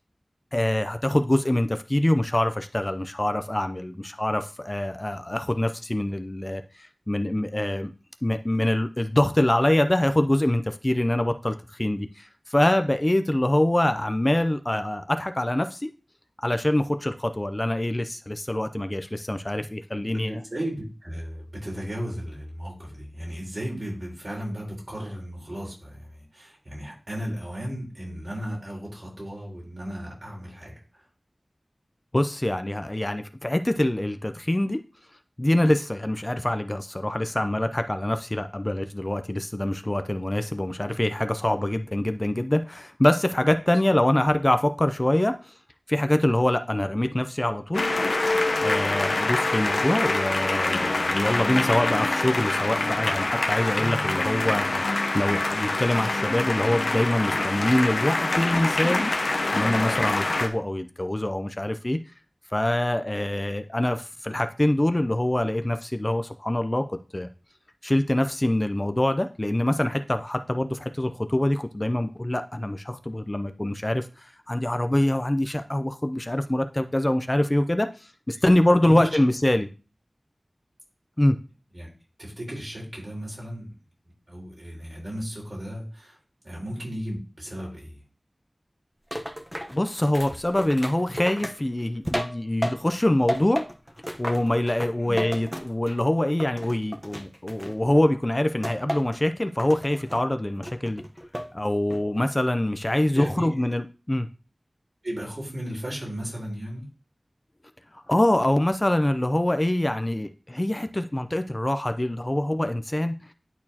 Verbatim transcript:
آآ هتاخد جزء من تفكيري ومش هاعرف أشتغل، مش هاعرف أعمل، مش هاعرف آآ أ آخُد نَفْسي من ال من م آآ م من ال الضغط اللي عليّا ده هياخد جزء من تفكيري إن أنا أبطّل تدخين دي، فبقيت اللي هو عمّال أ أضحك على نَفْسي علشان ما آخُدش الخطوة، اللي أنا إيه لسه، لسه الوقت ما جاش، لسه مش عارف إيه، طَب خلّيني إزاي بت بتتجاوز ال المواقف دي؟ يعني إزاي ب ب فعلًا بقى بتقرر إنه خلاص بقى يعني يعني ح آن الأوان إن أنا آخُد خطوة وإن أنا أعمل حاجة؟ بُص، يعني ه يعني ف في حتّة ال التدخين دي، دي أنا لسه يعني مش عارف أعالجها الصراحة، لسه عمّال أضحك على نَفْسي لأ بلاش دلوقتي، لسه ده مش الوقت المناسب ومش عارف إيه، حاجة صعبة جدًا، جدًا، جدًا، بس في حاجات تانية لو أنا هارجع أفكّر شوية، في حاجات اللي هو لأ، أنا رميت نَفْسي على طول آآ أدوس في الموضوع و ويالّا بينا سواء بقى في شغل، سواء بقى يعني حتّى عايز أقول لك اللي هو لو بنتكلّم على الشباب اللي هو دايمًا مستنيين الوقت المثالي إن هم مثلًا يخطبوا أو يتجوّزوا أو مش عارف إيه، ف آآ أنا في الحاجتين دول اللي هو لقيت نَفْسي اللي هو سبحان الله كنت شِلت نَفْسي من الموضوع ده، لإن مثلًا حتّة حتّى برضه في حتّة الخطوبة دي كنت دايمًا باقول لأ، أنا مش هاخطب غير لمّا يكون مش عارف عندي عربية وعندي شقة وباخد مش عارف مُرتّب كذا ومش عارف إيه وكده، مستني برضه تفتكر الوقت الشك المثالي. إمم. يعني تفتكر الشك ده مثلًا أو انعدام الثقة ده آآ ممكن ييجي بسبب إيه؟ بُص، هو بسبب إن هو خايف ي ي يخُش الموضوع وما يلاقي ويت واللي هو إيه يعني وي و وهو بيكون عارف إن هيقابله مشاكل، فهو خايف يتعرّض للمشاكل دي، أو مثلًا مش عايز يخرج يعني من ال إمم. بيبقى خوف من الفشل مثلًا يعني؟ آه، أو مثلًا اللي هو إيه، يعني هي حتّة منطقة الراحة دي، اللي هو هو إنسان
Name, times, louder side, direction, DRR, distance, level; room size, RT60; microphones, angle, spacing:
voice 1, 0.5-7.9 8.2-15.9 16.4-20.4 32.1-34.8 35.4-45.5 45.9-47.8 48.6-59.1 59.5-62.0 62.5-67.3 67.8-79.7 81.2-81.4 89.7-93.6 94.2-101.0 101.5-104.3 107.9-113.1, left 1 dB, 30° left, 8 dB, 0.5 m, -24 dB
voice 2, 19.9-30.7 78.8-79.2 81.7-81.9 82.2-83.7 84.3-86.2 86.4-88.0 95.0-95.2 103.1-103.7 105.0-106.8, equal, 55° right, -4 dB, 4.4 m, -35 dB
sound 1, 47.7-60.5, left 2 dB, 85° left, 0.8 m, -25 dB
Plasticbottle rattling, 89.1-93.0 93.3-96.1 96.4-98.0 98.6-99.2 99.6-100.2 100.6-101.5 101.9-102.3, equal, 10° right, 0.9 m, -34 dB
11.0 x 4.3 x 2.8 m, 0.34 s
wide cardioid pair, 40°, 0 cm